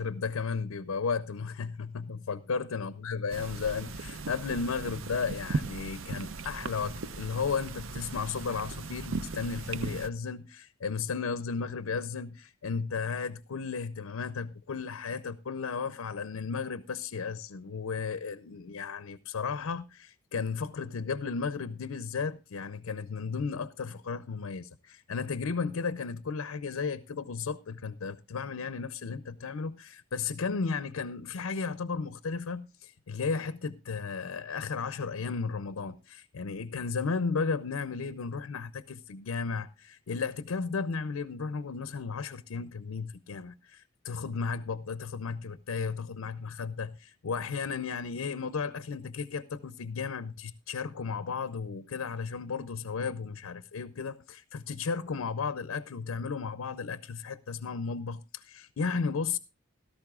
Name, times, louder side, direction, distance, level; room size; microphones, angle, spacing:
voice 1, 0.0-59.4, left 5 dB, 90° left, 0.6 m, -34 dB
sound 1, 3.3-10.1, right 3 dB, 65° right, 0.6 m, -38 dB
17.0 x 13.5 x 2.4 m
head